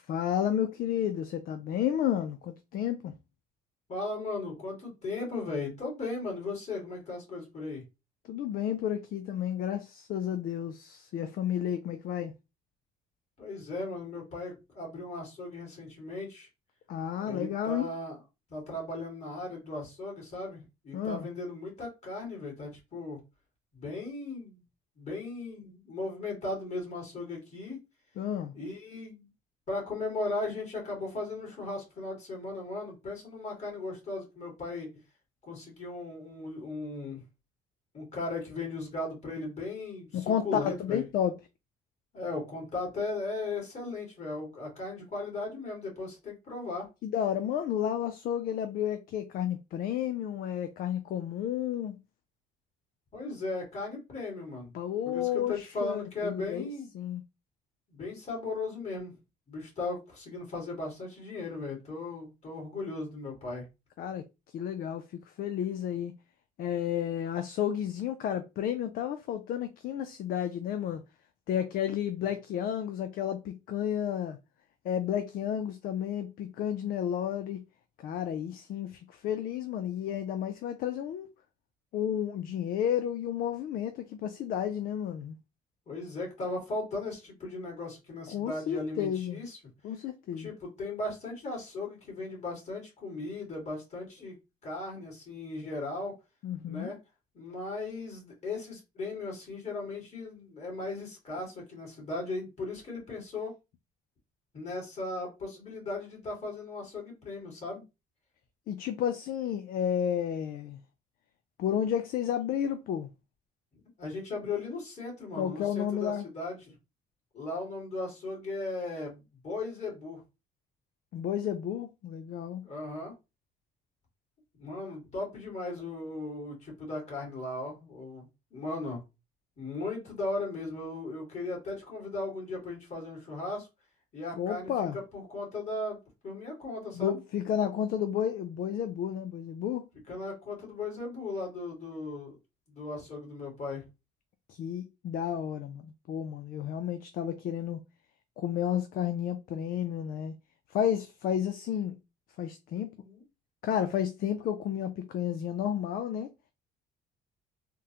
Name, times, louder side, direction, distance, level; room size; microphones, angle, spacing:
voice 1, 0.1-3.1 8.3-12.3 16.9-17.9 20.9-21.3 28.2-28.6 40.1-41.3 47.0-52.0 54.7-56.7 56.9-57.2 64.0-64.2 64.5-66.1 66.6-71.0 71.5-74.4 74.8-77.6 78.0-81.3 81.9-85.4 88.3-89.4 89.8-90.5 96.4-96.9 108.7-110.8 111.6-113.1 115.3-116.2 121.1-122.6 134.3-135.0 136.9-139.9 144.5-147.8 148.4-150.3 150.7-152.0 152.4-152.9 153.6-156.3, left 9 dB, 60° left, 0.4 m, -31 dB
voice 2, 3.9-7.8 13.4-16.5 17.2-18.2 18.5-23.2 23.7-24.6 25.0-27.8 28.5-29.3 29.7-34.9 35.5-37.2 37.9-41.0 42.1-46.9 53.1-54.7 55.0-56.9 57.9-59.2 59.5-63.7 85.9-89.6 90.4-94.3 94.6-96.1 96.7-97.0 97.3-103.5 104.5-107.8 114.0-116.7 117.3-120.2 122.6-123.1 124.6-129.0 129.6-133.7 134.1-136.0 136.2-137.2 140.1-142.4 142.7-143.8 153.0-153.2, left 2 dB, 40° left, 1.9 m, -37 dB
3.6 x 2.1 x 2.8 m
cardioid pair, 110°, 17 cm